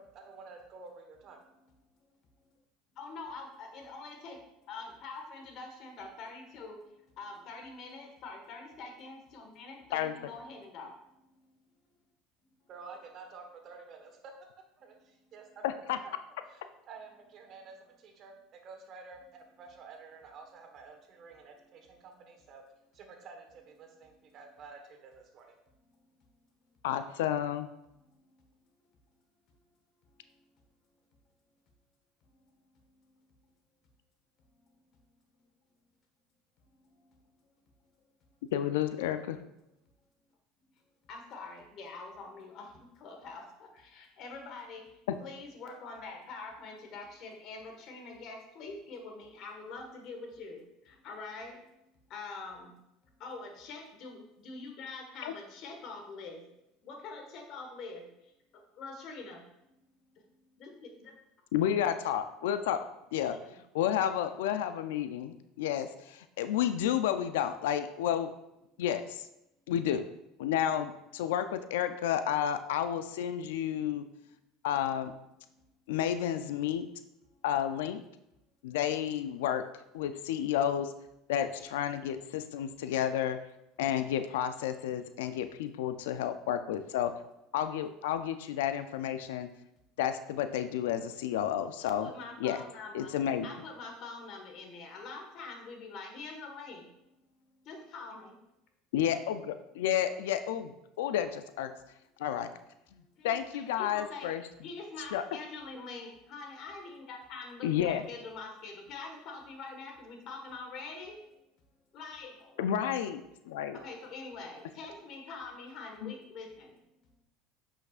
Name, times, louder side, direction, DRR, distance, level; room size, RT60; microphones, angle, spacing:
voice 1, 0.0-1.4 12.7-14.3 14.8-15.7 16.0-16.1 16.5-22.6 22.9-25.6, right 4 dB, 50° right, 4 dB, 1.4 m, -50 dB
voice 2, 3.0-4.4 4.7-6.8 7.2-10.9 41.1-42.7 43.0-44.8 45.2-51.6 52.1-52.7 53.2-56.4 56.8-58.0 58.8-59.4 60.6-61.1 63.3-63.5 91.8-93.1 93.4-96.8 97.7-98.3 103.2-104.3 104.6-111.1 111.9-112.6 113.7-116.7, left 3 dB, 55° left, 3 dB, 1.5 m, -45 dB
voice 3, 15.6-16.0 26.8-27.7 38.5-39.4 45.1-45.2 55.2-55.3 61.5-62.8 63.1-63.4 63.7-68.3 68.8-69.3 69.7-70.0 70.4-74.0 74.6-75.1 75.9-76.9 77.4-78.0 78.6-79.6 79.9-80.9 81.3-83.4 83.8-87.1 87.5-89.5 90.0-92.1 92.4-92.6 92.9-93.5 98.9-100.7 101.0-101.7 102.2-102.5 103.2-104.4 105.1-105.2 107.6-108.1 112.6-113.8 116.0-116.1, left 10 dB, 85° left, 10 dB, 0.4 m, -31 dB
8.0 x 5.8 x 2.5 m, 0.86 s
supercardioid pair, 100°, 0 cm